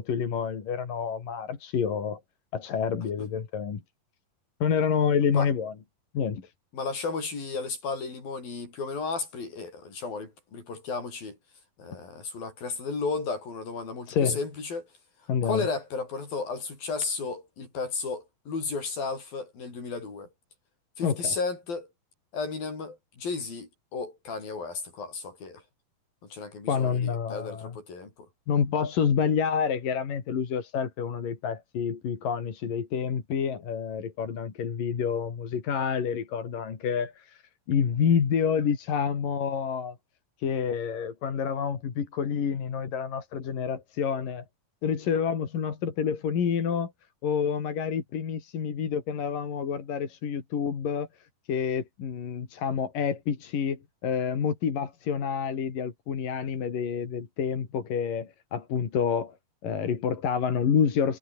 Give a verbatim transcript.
i limoni, erano marci o acerbi, evidentemente. Non erano i Ma, limoni buoni, niente. ma lasciamoci alle spalle i limoni più o meno aspri e diciamo rip- riportiamoci eh, sulla cresta dell'onda con una domanda molto più Sì, semplice. Quale andiamo. rapper ha portato al successo il pezzo Lose Yourself nel duemiladue? Ok. fifty Cent, Eminem, Jay-Z o Kanye West? Qua so che non c'è neanche Qua bisogno non, di perdere eh, troppo tempo. non posso sbagliare, chiaramente Lose Yourself è uno dei pezzi più iconici dei tempi, eh, ricordo anche il video musicale, ricordo anche i video, diciamo, che quando eravamo più piccolini, noi della nostra generazione, ricevevamo sul nostro telefonino o magari i primissimi video che andavamo a guardare su YouTube, che mh, diciamo epici, eh, motivazionali di alcuni anime de- del tempo che appunto eh, riportavano Lose Yourself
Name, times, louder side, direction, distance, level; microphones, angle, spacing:
voice 1, 0.0-2.2 2.5-3.8 4.6-5.7 6.1-6.4 14.1-14.4 15.3-15.7 21.0-21.3 26.7-27.8 28.5-37.4 37.7-39.9 40.4-44.4 44.8-46.9 47.2-51.1 51.5-59.3 59.6-61.2, left 7 dB, 70° left, 4.8 m, -28 dB
voice 2, 6.7-11.4 11.8-14.9 15.4-20.3 21.0-21.9 22.3-25.6 26.2-28.3, left 4 dB, 90° left, 9.1 m, -34 dB
omnidirectional pair, 4.0 m